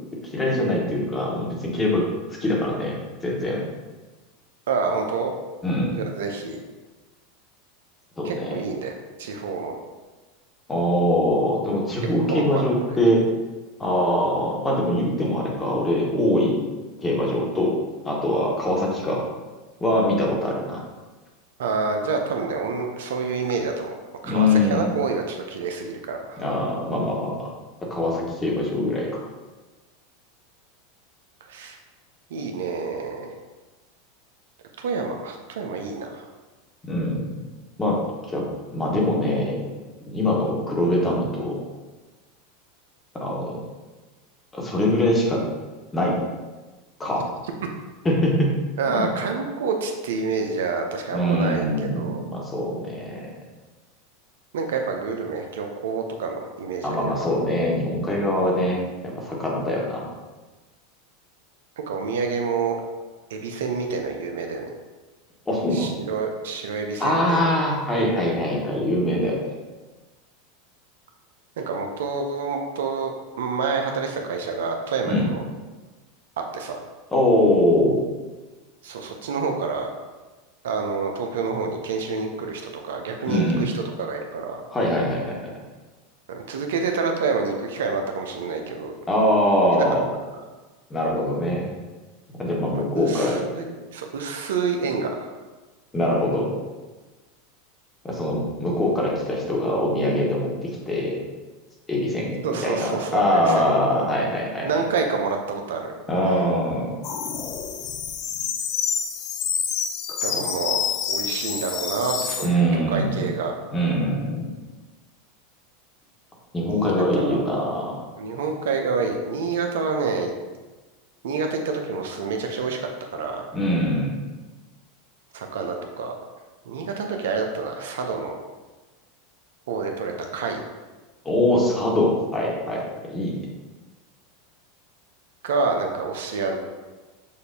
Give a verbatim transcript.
嫌いじゃないっていうか、別に競馬好きだからね、全然。ああ、本当？うん。じゃあぜひ。結構いそうね。いんで、地方の。ああ、でも地方競馬結構場って、ああ、あ、でも言ってもあれか、俺、大井競馬場と、あとは川崎かは見たことあるな。ああ、じゃあ多分ね、うんそういうイメージだと思う。う川崎かな、ん。大井はちょっと綺麗すぎるから。ああ、まあまあまあまあ。川崎競馬場ぐらいか。いいね。富山、富山いいな。うん。まあ、きゃまあでもね、今の黒部ダムと、あの、それぐらいしかないか。ああ、観光地ってイメージは確かうあんまないけん。ど、まあそうね。なんかやっぱグルメ、漁港とかのイメーあ、ジだまあまあそうけど、ね。日本海側はね、やっぱ盛んだよな。なんかお土産もエビせんみたいなの有名だよね。あ、そうなの？白、白エビせんみたいな。ああ、はいはいはいはい、有名だよね。なんかもともと前働いてた会社が富山にもうん。あってさ、おー。そう、そっちの方から、あの、東京の方に研修に来る人とか、逆うに行く人とん。かがいるから、はいはいはいはいはい。うん続けてたら富山に行く機会もあったかもしれないけど、行けなかったかあら。あ、なるほどね。で、まあ向こうから、薄い、そう、薄い縁が、なるほど。その向こうから来た人がお土産で持ってきて、エビせんそうみたいな。そうそうそう、エビせんああ、はいはいはいはい。何回かもらったことある。うん。でももう、美味しいんだろうなって、そうういう魚介系ん。が。うん。日本海側いいよな。日本海側いい。新潟はね、新潟行った時もすめちゃくちゃ美味しかったから、うん。魚とか。新潟の時あれだったな、佐渡の方で採れた貝おー、佐渡。はいはい。いいね。が、なんかお寿司屋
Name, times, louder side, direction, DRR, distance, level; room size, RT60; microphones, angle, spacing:
voice 1, 0.3-2.0 2.4-3.0 3.2-3.6 5.6-6.0 8.2-8.6 10.7-13.3 13.8-16.6 17.0-17.8 18.0-19.2 19.8-20.8 24.2-24.8 26.4-27.5 27.9-29.2 36.9-37.4 37.8-38.0 38.3-38.4 38.7-39.7 40.0-41.6 43.1-43.6 44.5-45.4 45.9-46.2 47.0-47.3 48.0-48.6 48.9-49.1 51.1-53.2 56.8-60.1 65.5-65.9 67.0-69.4 75.0-75.3 77.1-78.0 83.3-83.7 84.7-85.5 89.1-90.1 90.9-91.6 92.4-93.4 95.9-96.5 98.0-101.2 101.9-104.7 106.1-106.9 110.3-110.4 112.4-113.3 113.7-114.5 116.5-118.0 123.5-124.2 131.2-132.8 133.1-133.4, left 1 dB, 15° left, -3 dB, 1.3 m, -23 dB
voice 2, 4.7-5.3 5.9-6.6 8.2-8.9 9.2-9.7 12.3-12.4 12.9-13.0 21.6-24.0 24.2-26.4 31.5-31.8 32.3-33.3 34.8-36.3 48.8-52.2 54.5-57.3 61.8-62.8 63.3-64.7 65.7-67.4 71.6-75.4 76.5-76.8 78.8-79.9 80.6-84.6 86.3-88.9 89.7-89.9 92.7-95.3 102.4-103.8 104.6-105.9 110.2-110.8 111.1-113.5 116.6-117.4 118.2-120.3 121.2-123.4 125.3-126.1 126.7-128.4 129.7-130.6 135.4-136.5, right 4 dB, 80° right, 3 dB, 0.5 m, -28 dB
sound 1, 107.0-112.5, left 7 dB, 50° left, 0.5 m, -28 dB
6.5 x 2.6 x 2.7 m, 1.2 s
hypercardioid pair, 100°, 0 cm